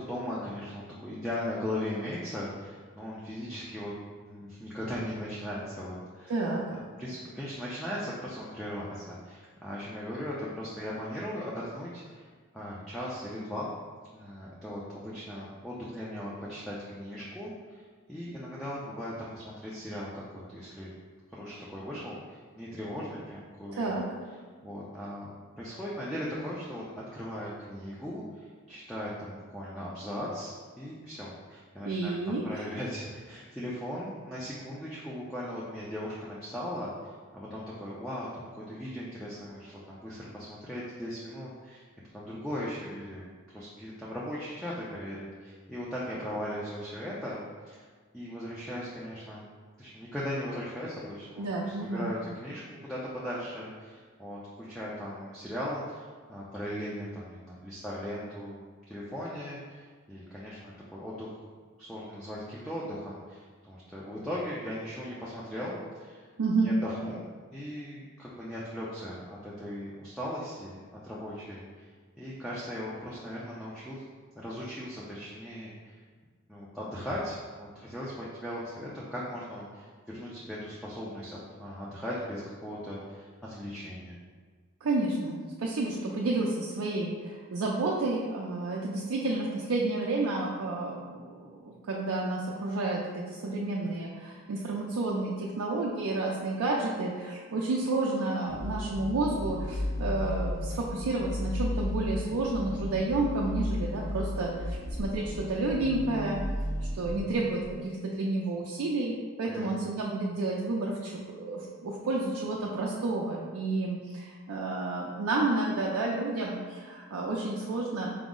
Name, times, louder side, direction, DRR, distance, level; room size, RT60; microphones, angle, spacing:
voice 1, 0.0-3.9 4.2-6.3 6.7-12.3 12.5-13.7 14.1-17.8 18.1-20.9 21.3-23.8 24.6-26.8 27.1-41.8 42.1-47.4 47.7-47.9 48.1-49.4 49.8-58.6 58.9-61.3 61.8-66.2 66.6-74.0 74.3-76.0 76.5-84.1 109.5-109.7, equal, ahead, -8 dB, 0.3 m, -38 dB
voice 2, 6.3-6.6 23.8-24.0 31.8-32.4 51.4-52.1 66.4-66.7 84.8-106.4 106.9-109.1 109.4-118.1, right 2 dB, 85° right, -3 dB, 0.4 m, -30 dB
sound 1, 98.5-107.8, left 1 dB, 40° left, 0.7 m, -34 dB
4.9 x 2.0 x 3.6 m, 1.5 s
head